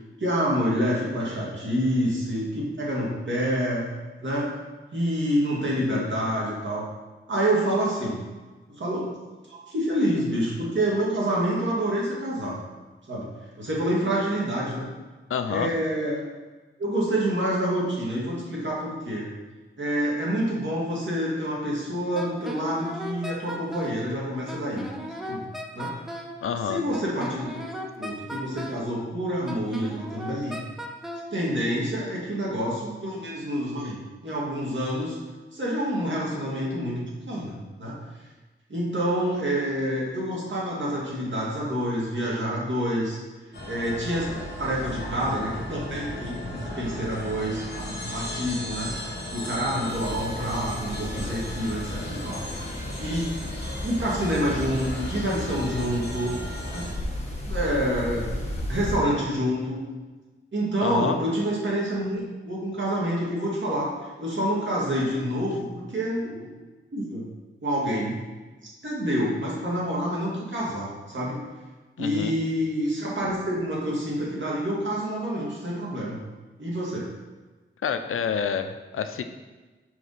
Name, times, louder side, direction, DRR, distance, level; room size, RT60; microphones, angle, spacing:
voice 1, 0.2-3.9 4.2-4.5 4.9-6.9 7.3-8.2 8.8-9.1 9.5-12.6 13.1-13.3 13.6-14.9 15.5-16.3 16.8-19.3 19.8-24.9 25.3-25.5 25.7-25.9 26.6-30.6 31.3-35.2 35.5-38.0 38.7-43.2 43.7-48.9 49.3-52.4 53.0-53.4 53.8-56.4 56.7-56.9 57.4-58.3 58.7-59.8 60.5-63.9 64.2-66.5 66.9-67.3 67.6-68.2 68.8-71.4 72.0-76.2 76.6-77.1, equal, 65° right, -5 dB, 1.9 m, -27 dB
voice 2, 15.3-15.7 26.4-26.8 60.8-61.2 72.0-72.3 77.8-79.2, left 7 dB, 85° left, 8 dB, 0.5 m, -28 dB
Wind instrument woodwind instrument, 22.1-24.0 24.5-26.4 26.9-28.9 29.5-31.3, equal, ahead, 0.6 m, -36 dB
sound 1, 43.5-56.9, left 1 dB, 55° left, 1.3 m, -36 dB
sound 2, 49.9-59.0, left 1 dB, 30° left, 1.3 m, -34 dB
5.8 x 4.8 x 4.1 m, 1.2 s
wide cardioid pair, 125°, 21 cm